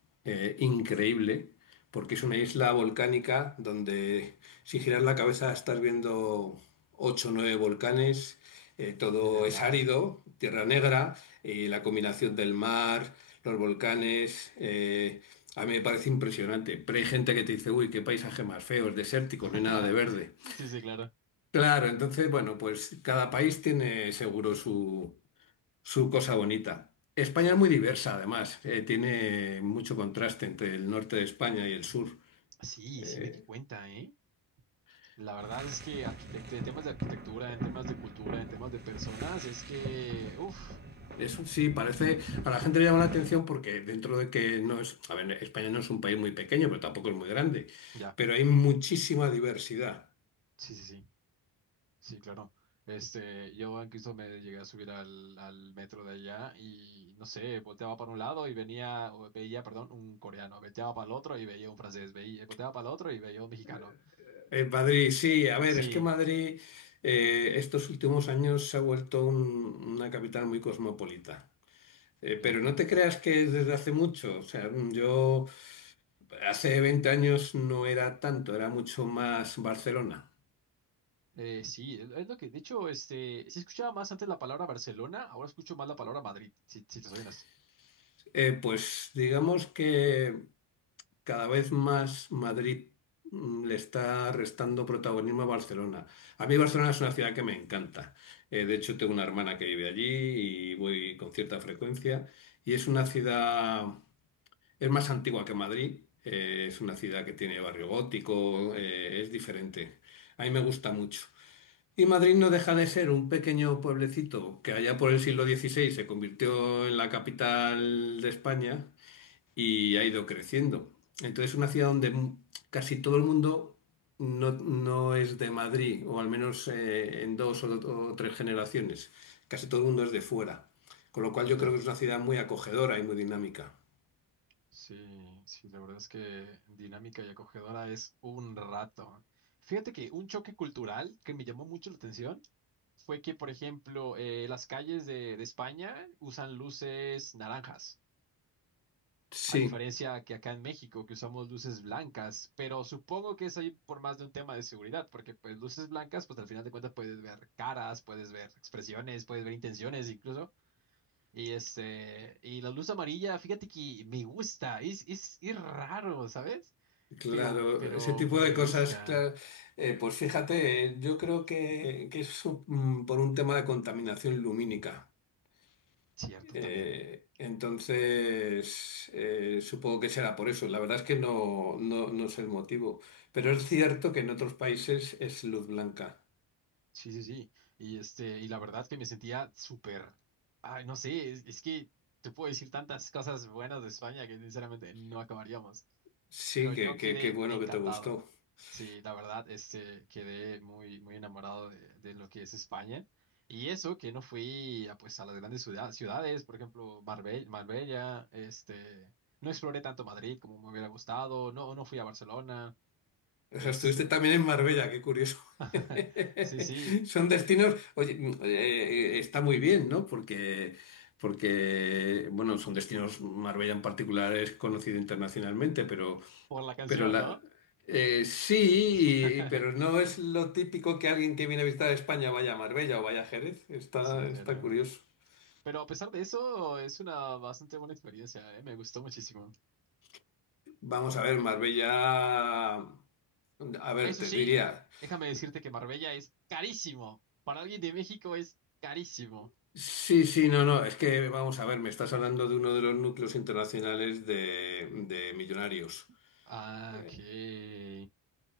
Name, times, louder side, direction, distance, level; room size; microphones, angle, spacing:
voice 1, 0.2-1.5 1.9-6.6 7.0-10.1 10.4-20.6 21.5-25.2 25.9-26.9 27.2-32.2 33.0-33.4 41.2-50.0 63.7-63.9 64.3-71.4 72.2-75.9 76.3-80.2 87.1-87.2 88.3-90.5 91.3-92.9 93.3-104.0 104.8-111.6 112.0-122.4 122.7-123.7 124.2-130.6 131.1-133.7 149.3-149.8 167.1-175.0 176.5-186.1 196.3-198.2 198.6-198.9 213.5-215.4 215.7-226.4 226.9-227.3 227.9-235.0 240.8-243.0 243.6-244.7 249.7-256.0 256.9-257.1, left 8 dB, 50° left, 0.8 m, -30 dB
voice 2, 9.2-9.8 19.4-21.1 27.4-27.7 32.6-34.1 35.2-40.8 47.9-48.1 50.6-51.1 52.0-52.5 52.9-63.9 65.7-66.0 72.4-72.7 81.4-87.4 131.5-131.7 134.7-139.2 139.6-142.4 143.0-147.9 149.5-160.5 161.3-166.6 167.3-169.2 176.2-176.9 186.9-190.1 190.6-191.8 192.4-195.8 196.6-198.1 198.7-203.0 203.5-209.1 209.4-212.7 213.6-214.2 215.6-216.0 216.4-216.9 226.5-227.4 229.4-229.6 230.0-230.2 234.0-234.8 235.6-239.5 244.0-244.5 245.0-247.2 247.5-248.5 248.8-249.5 256.5-258.1, right 7 dB, 60° right, 1.1 m, -40 dB
sound 1, 35.4-43.4, right 2 dB, 25° right, 0.8 m, -41 dB
4.4 x 2.4 x 2.5 m
cardioid pair, 80°, 41 cm